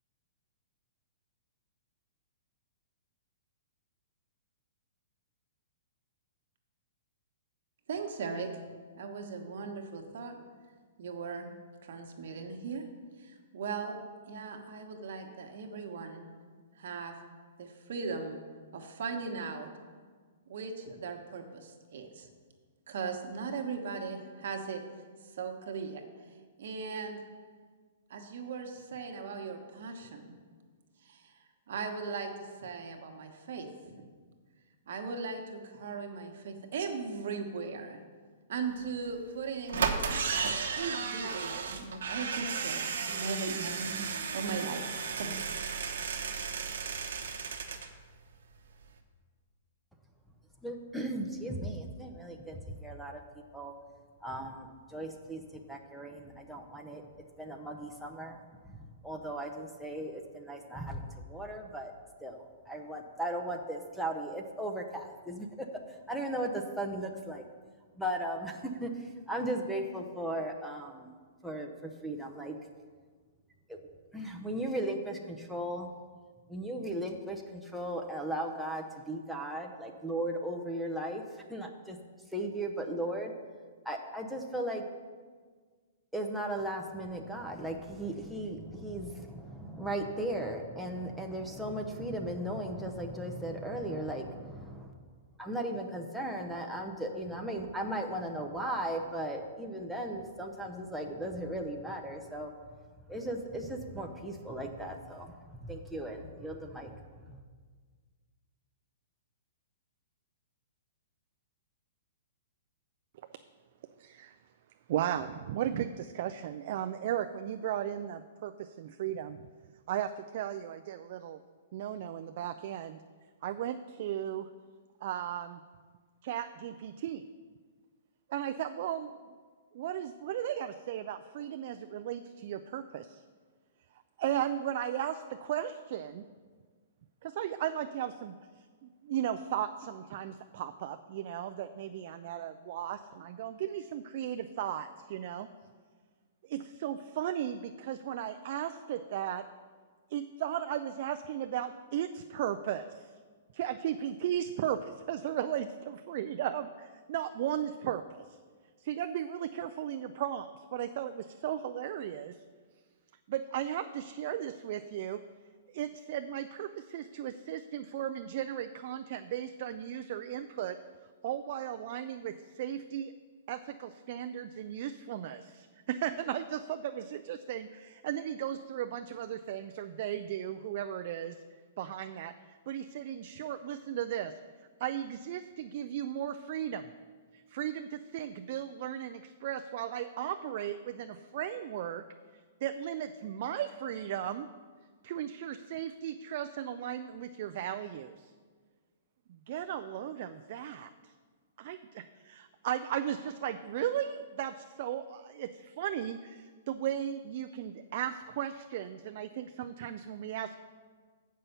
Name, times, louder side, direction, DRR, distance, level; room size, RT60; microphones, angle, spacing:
voice 1, 7.9-8.5 9.0-10.4 11.0-11.5 11.8-12.9 13.2-14.0 14.3-16.3 16.8-17.2 17.6-18.4 18.7-19.7 20.5-22.3 22.9-24.8 25.3-26.0 26.6-27.2 28.1-30.3 31.0-31.3 31.7-33.7 34.9-38.0 38.5-45.6, right 5 dB, 65° right, 4 dB, 1.2 m, -38 dB
sound 1, 39.0-39.1 39.7-47.9 48.2-48.3 48.5-48.6, right 6 dB, 80° right, 0.9 m, -34 dB
voice 2, 50.6-53.2 53.5-53.7 54.2-57.0 57.4-61.9 62.2-65.7 66.1-67.4 68.0-71.1 71.4-72.6 73.7-73.8 74.1-75.9 76.5-81.2 81.5-82.0 82.3-83.3 83.8-84.9 86.1-94.9 95.4-102.5 103.1-107.4, right 1 dB, ahead, -1 dB, 0.6 m, -37 dB
voice 3, 114.0-114.3 114.9-119.5 119.9-121.4 121.7-123.0 123.4-124.5 125.0-125.6 126.2-127.2 128.3-129.3 129.7-133.2 134.2-136.3 137.2-138.4 138.8-145.5 146.4-149.4 150.1-153.1 153.5-158.4 158.8-162.4 163.3-165.2 165.7-170.8 171.2-173.1 173.5-181.4 181.8-184.4 184.8-186.9 187.3-192.0 192.6-194.5 195.0-198.3 199.3-200.9 201.6-210.6, right 10 dB, 50° right, 8 dB, 0.3 m, -36 dB
7.5 x 5.5 x 6.8 m, 1.6 s
hypercardioid pair, 155°, 0 cm